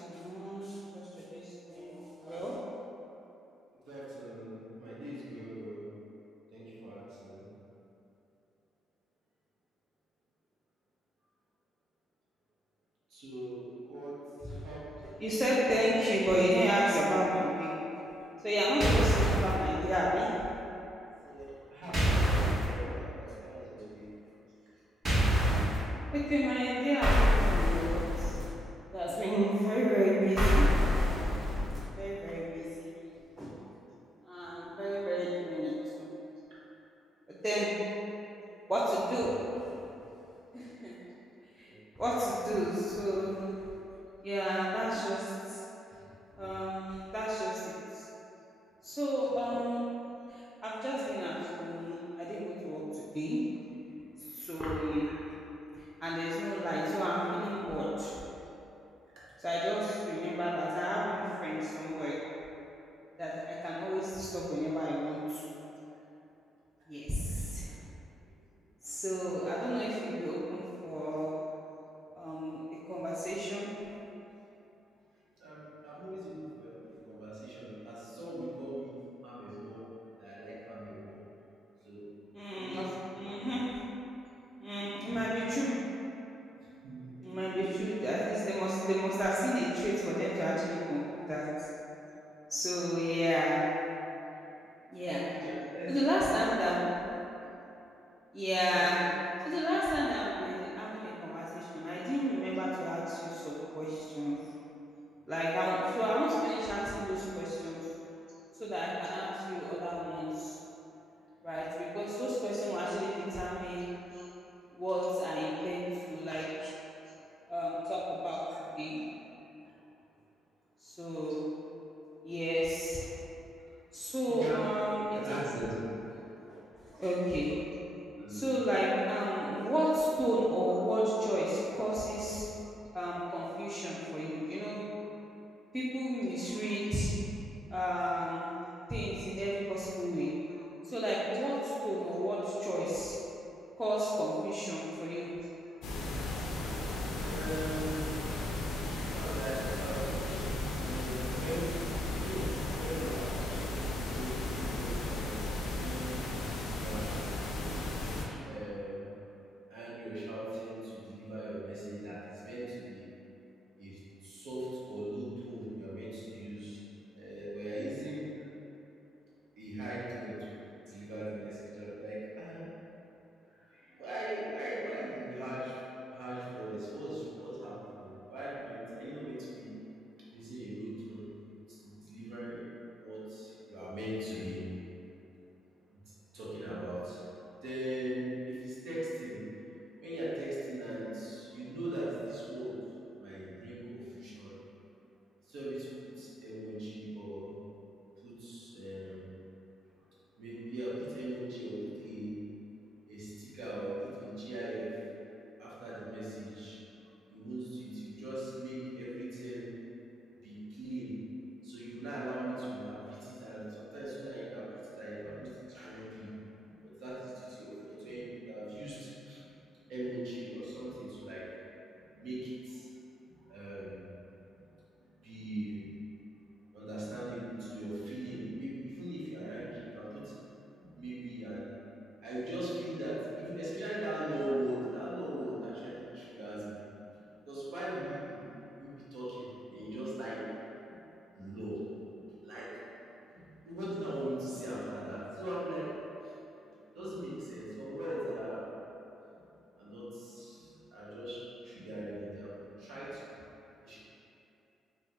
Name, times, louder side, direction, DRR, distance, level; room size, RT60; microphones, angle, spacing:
voice 1, 0.1-2.6 14.5-14.6 15.2-17.7 18.4-20.3 26.1-28.3 28.9-30.7 32.0-32.9 33.4-33.5 34.3-36.1 37.3-37.7 38.7-39.3 39.5-39.6 40.5-41.0 41.6-41.7 42.0-43.5 44.2-45.6 46.4-48.0 48.8-49.8 50.3-53.4 54.2-55.1 56.0-58.1 59.4-62.2 63.2-65.5 66.9-67.7 68.8-71.3 72.1-73.7 82.3-82.9 83.1-83.6 84.6-85.7 87.2-91.7 92.5-93.6 94.9-95.2 95.9-96.8 98.3-99.0 99.4-104.4 105.3-107.9 108.6-110.6 111.4-113.9 114.7-116.7 117.5-118.4 118.8-119.0 120.8-121.4 122.2-123.1 123.9-125.0 125.3-125.4 126.5-126.6 126.9-127.5 128.3-132.4 132.9-134.8 135.7-137.1 137.7-138.5 138.9-140.3 140.9-143.2 143.8-145.3, equal, 5° right, -8 dB, 0.4 m, -32 dB
voice 2, 3.9-5.8 6.5-7.4 13.1-13.6 13.9-14.2 14.6-14.8 15.6-16.3 21.2-24.0 34.8-34.9 41.6-41.7 49.2-49.6 59.4-59.5 75.4-76.7 77.1-78.9 79.2-79.8 80.2-81.2 81.8-82.1 82.5-83.7 85.1-85.2 86.8-87.7 95.1-95.9 96.2-96.4 98.7-99.1 100.9-101.0 110.1-110.2 114.1-114.3 116.6-116.7 124.3-124.6 125.1-125.8 128.2-128.5 128.9-129.0 130.7-130.8 136.6-136.8 139.4-139.5 139.7-139.9 140.5-140.6 142.8-142.9 147.2-148.1 149.1-150.5 150.8-153.3 154.1-155.3 155.7-156.4 156.7-157.1 157.8-157.9 158.2-159.0 159.7-163.0 163.8-166.8 167.1-168.2 169.6-170.6 170.9-172.6 173.9-175.8 176.1-179.7 180.3-181.2 181.8-182.6 183.0-184.6 186.3-187.2 187.6-189.4 190.0-192.7 193.2-194.5 195.5-195.9 196.2-197.5 198.2-199.3 200.4-202.3 203.1-205.0 205.6-206.8 207.3-209.7 210.4-211.1 211.6-214.6 214.9-216.3 216.8-219.4 219.8-221.4 222.1-222.9 223.5-224.1 225.2-225.9 226.7-230.2 230.8-231.7 232.2-236.8 237.5-238.4 238.8-240.4 241.3-241.8 242.4-242.7 243.3-245.9 246.9-248.6 249.8-253.3 253.8-254.0, right 1 dB, 85° right, -8 dB, 0.8 m, -41 dB
sound 1, 18.8-19.5 21.9-22.6 25.0-25.8 27.0-28.4 30.4-31.8, equal, 35° right, 1.0 m, -26 dB
sound 2, 145.8-158.2, left 1 dB, 90° left, 0.3 m, -35 dB
2.7 x 2.1 x 3.5 m, 2.9 s
cardioid pair, 90°, 0 cm